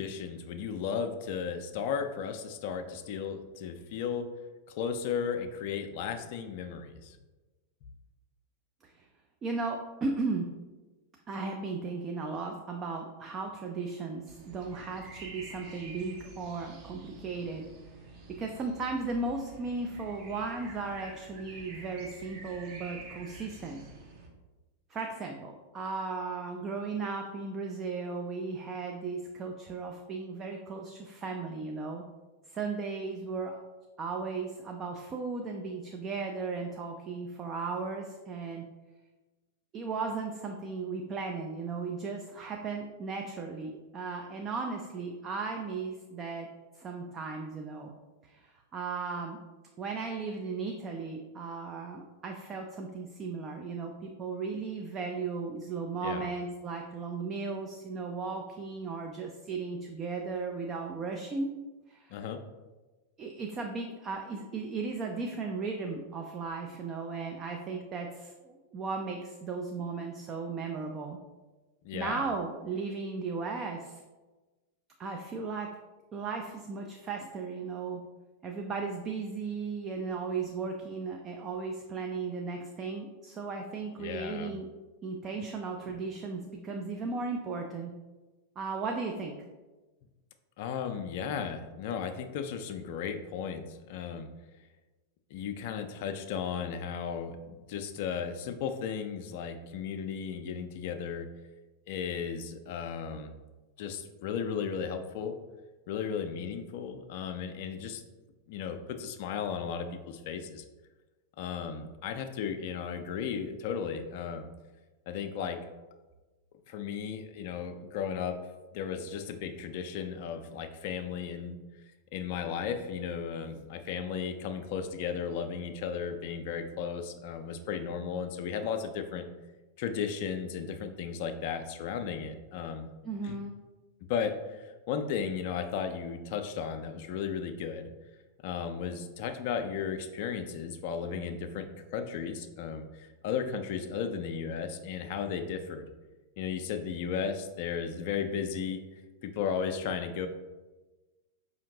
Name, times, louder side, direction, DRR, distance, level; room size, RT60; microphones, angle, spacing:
voice 1, 0.0-4.3 4.8-7.2 56.0-56.3 62.1-62.4 71.8-72.2 84.0-84.5 90.6-94.3 95.3-101.3 101.9-103.4 103.8-105.3 105.9-108.0 108.5-110.6 111.4-114.5 115.1-115.7 116.7-118.4 118.7-121.6 122.1-129.3 129.8-132.9 133.2-133.3 134.1-137.9 138.4-145.8 146.4-148.8 149.2-150.3, left 7 dB, 50° left, 8 dB, 0.4 m, -35 dB
voice 2, 9.4-10.5 11.3-17.6 18.4-23.8 24.9-32.0 32.5-33.6 34.0-38.6 39.7-47.9 48.2-49.4 49.8-61.5 61.9-62.2 63.2-71.2 71.9-74.0 75.0-75.7 76.1-78.0 78.4-84.7 85.0-87.9 88.6-89.4 133.0-133.5, right 4 dB, 25° right, 2 dB, 0.4 m, -36 dB
sound 1, 14.3-24.3, right 3 dB, 45° right, 0.7 m, -48 dB
5.0 x 2.7 x 2.7 m, 1.2 s
figure-of-eight pair, 90°, 0 cm